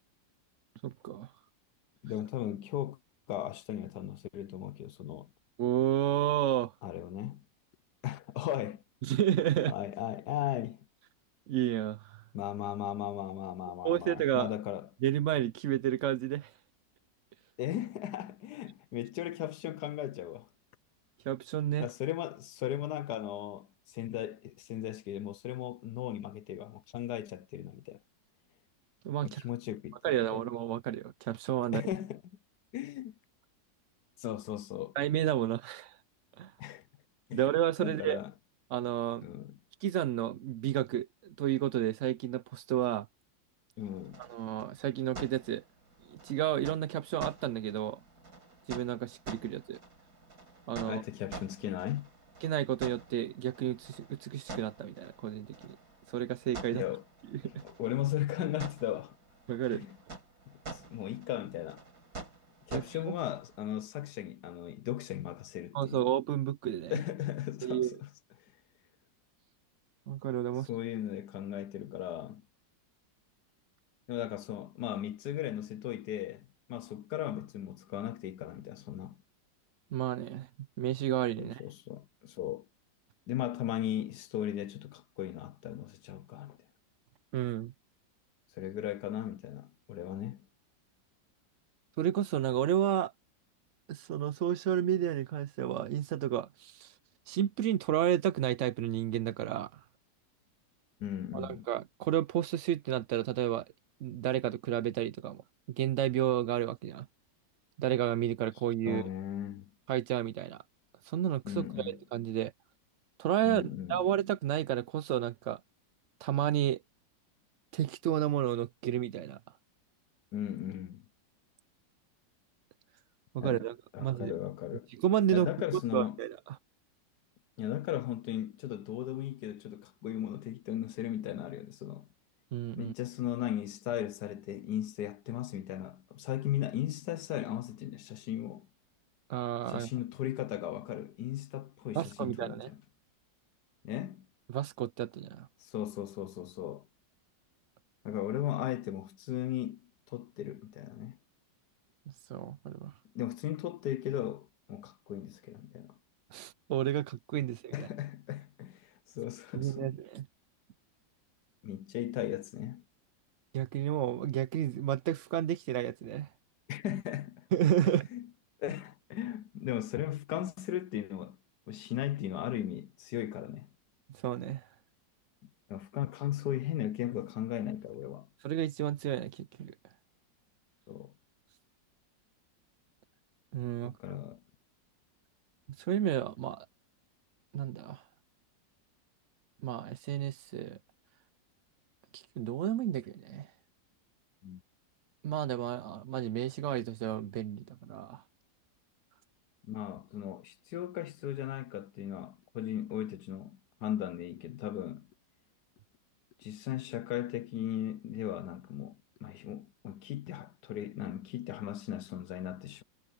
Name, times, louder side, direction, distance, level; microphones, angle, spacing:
voice 1, 0.8-1.3 5.6-6.7 9.0-9.7 11.5-12.2 13.8-14.5 15.0-16.5 21.3-21.9 29.0-29.4 30.0-31.8 35.0-36.0 36.4-36.5 37.3-38.2 38.7-39.3 39.8-43.1 44.3-45.6 46.1-48.0 48.7-49.8 50.7-51.0 52.4-55.8 56.1-56.8 57.5-57.6 59.5-59.8 62.7-63.2 65.7-67.0 67.6-68.0 70.1-70.7 79.9-80.5 80.8-81.6 87.3-87.7 92.0-93.1 93.9-96.9 97.3-99.8 101.3-103.7 104.0-105.4 105.8-107.1 107.8-109.0 109.9-110.6 111.1-112.5 113.2-115.6 116.2-116.8 117.7-119.4 123.3-124.3 125.0-126.4 132.5-132.9 139.3-139.9 141.9-142.7 144.5-145.5 152.1-152.9 156.3-157.9 159.5-160.3 163.5-166.3 167.5-168.1 174.1-174.6 178.4-179.7 183.5-183.9 185.8-186.7 187.5-188.0 189.6-190.8 192.1-193.5 195.2-198.2, right 11 dB, 85° right, 0.6 m, -31 dB
voice 2, 2.0-3.0 3.3-5.3 6.8-7.4 8.0-8.8 9.7-10.8 12.3-14.9 17.6-20.5 21.8-28.0 29.2-30.5 31.7-32.2 32.7-33.1 34.2-35.0 36.6-36.8 37.3-37.4 37.8-38.3 39.2-39.6 43.8-44.2 50.8-52.1 56.7-57.0 57.4-59.1 59.7-60.0 60.5-61.8 62.7-66.0 66.9-68.1 70.7-72.4 74.1-79.2 81.4-82.7 83.3-86.6 88.5-90.4 101.0-101.7 108.9-109.7 111.4-112.0 113.4-114.1 120.3-121.0 123.4-123.6 123.9-124.9 125.3-126.2 127.6-132.1 132.8-138.7 139.7-142.8 143.8-144.3 145.6-146.8 148.0-149.8 150.1-151.2 153.1-155.9 157.7-160.0 161.6-162.8 166.7-167.5 167.8-168.3 168.6-171.4 171.7-173.7 175.4-178.3 180.9-181.1 183.8-184.4 194.4-194.6 199.7-205.1 206.4-212.8, left 12 dB, 70° left, 1.1 m, -37 dB
sound 1, 43.8-63.6, right 3 dB, 55° right, 4.9 m, -48 dB
omnidirectional pair, 2.0 m